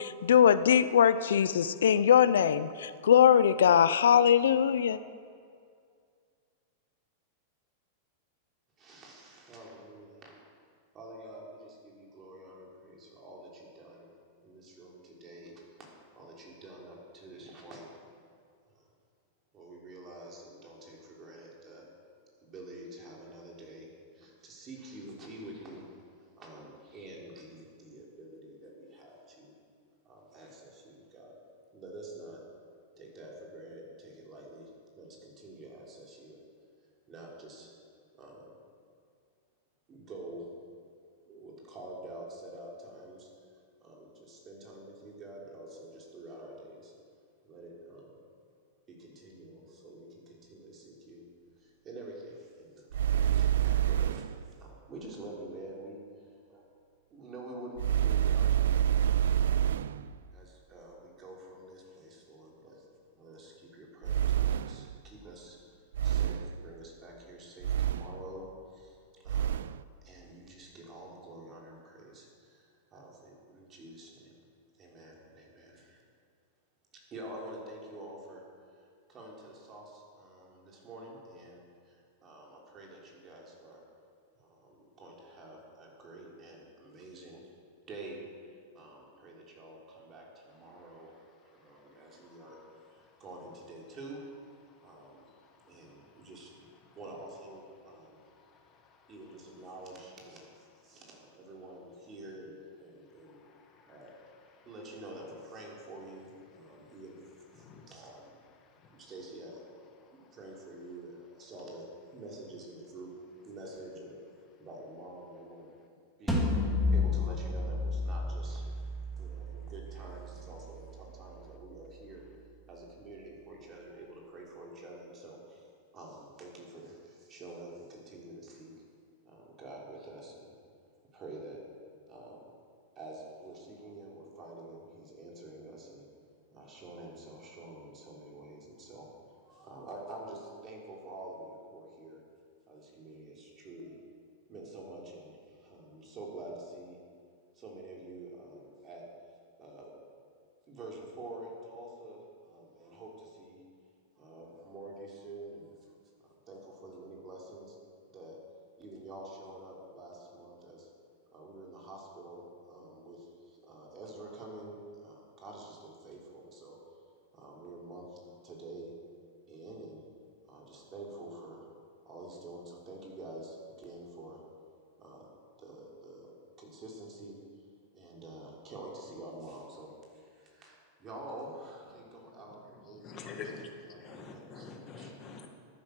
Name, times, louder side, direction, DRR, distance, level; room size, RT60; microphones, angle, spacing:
voice 1, 0.0-5.0, left 8 dB, 90° left, 15 dB, 0.5 m, -22 dB
voice 2, 8.8-10.3 10.9-14.1 14.4-15.9 16.2-17.9 19.5-21.8 22.4-25.9 26.4-29.5 30.1-31.3 31.7-32.4 33.0-36.4 37.1-37.7 38.1-38.5 39.9-40.5 41.3-43.3 43.8-46.9 47.4-48.1 48.9-51.2 51.6-52.8 53.1-54.3 54.6-56.0 56.5-56.6 57.1-58.7 60.3-62.8 63.2-65.6 66.0-69.0 69.2-69.7 70.0-74.3 74.8-76.0 76.9-78.4 79.1-81.6 81.9-83.8 84.4-87.4 87.9-91.2 91.5-92.6 92.9-94.2 94.8-95.3 95.7-96.5 97.0-98.2 99.1-103.4 103.9-104.1 104.7-107.2 107.5-108.3 108.9-109.6 110.1-114.2 114.6-115.7 116.2-122.2 122.7-128.7 129.2-130.5 131.1-131.7 132.1-132.4 133.0-136.0 136.5-139.1 139.5-142.2 142.7-144.0 144.5-147.0 147.6-149.0 149.6-149.9 150.7-153.6 154.2-155.7 156.2-157.8 158.1-158.4 158.8-160.9 161.3-166.8 167.3-168.9 169.5-170.0 170.5-171.6 172.1-174.4 175.0-175.3 175.6-177.4 177.9-183.1 183.8-185.1, right 1 dB, 30° right, -2 dB, 3.6 m, -48 dB
sound 1, 52.9-54.4 57.8-60.1 64.0-64.9 65.9-66.6 67.6-68.3 69.3-69.8, right 10 dB, 85° right, 0.3 m, -27 dB
sound 2, 116.3-121.4, left 3 dB, ahead, 2.2 m, -32 dB
voice 3, 183.0-183.7 184.0-185.5, left 5 dB, 30° left, 3 dB, 1.5 m, -45 dB
13.5 x 9.7 x 6.7 m, 2.2 s
hypercardioid pair, 135°, 0 cm